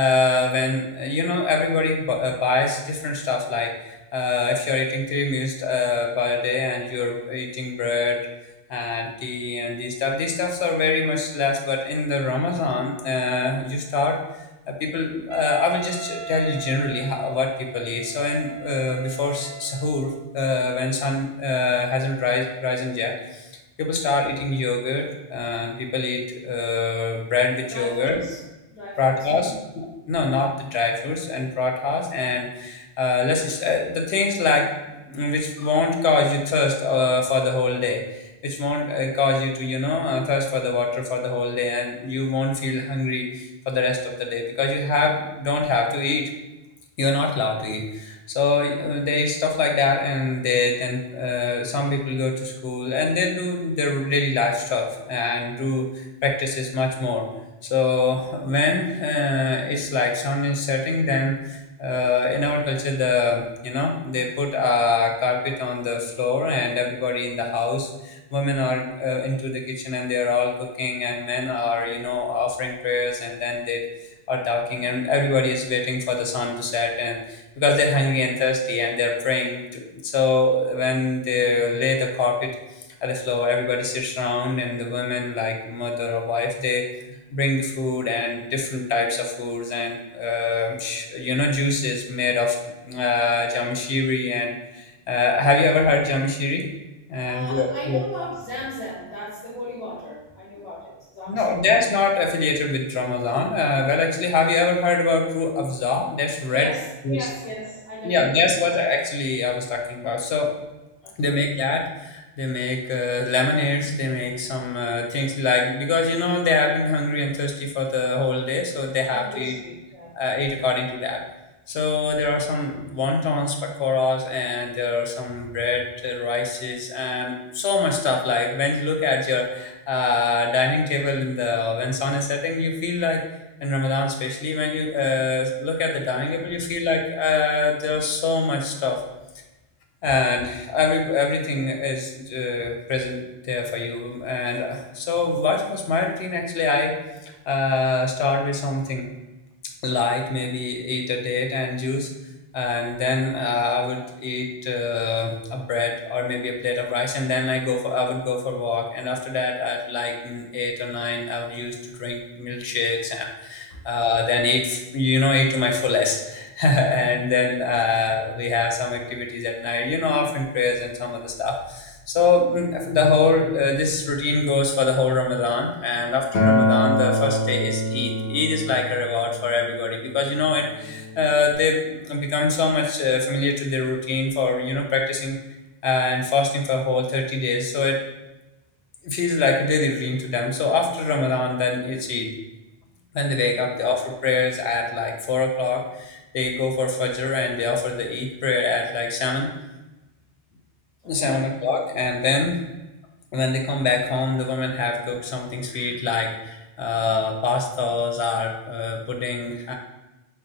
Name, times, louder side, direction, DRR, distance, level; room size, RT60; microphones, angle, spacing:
voice 1, 0.0-8.2 8.7-23.5 23.8-28.2 29.0-34.7 35.0-46.2 47.0-57.3 57.6-73.8 74.3-82.5 83.0-96.7 97.1-98.0 101.3-106.7 107.0-107.3 108.0-110.5 111.2-119.6 120.1-121.2 121.7-133.2 133.6-139.0 140.0-147.0 147.5-149.1 149.8-152.1 152.5-185.4 185.8-188.0 189.0-192.3 193.1-199.5 201.0-202.6 203.3-209.8, left 4 dB, 80° left, 3 dB, 0.9 m, -24 dB
Wind instrument woodwind instrument, 15.3-20.3, right 7 dB, 70° right, 0.8 m, -38 dB
voice 2, 27.7-28.4 28.7-29.6 97.1-101.6 106.4-108.8 111.0-111.3 119.1-120.1 193.5-193.8 201.0-201.4, left 1 dB, 35° left, -8 dB, 1.1 m, -35 dB
Acoustic guitar, 176.3-181.5, left 1 dB, 55° left, 0.6 m, -24 dB
4.0 x 2.2 x 3.8 m, 1.0 s
omnidirectional pair, 1.1 m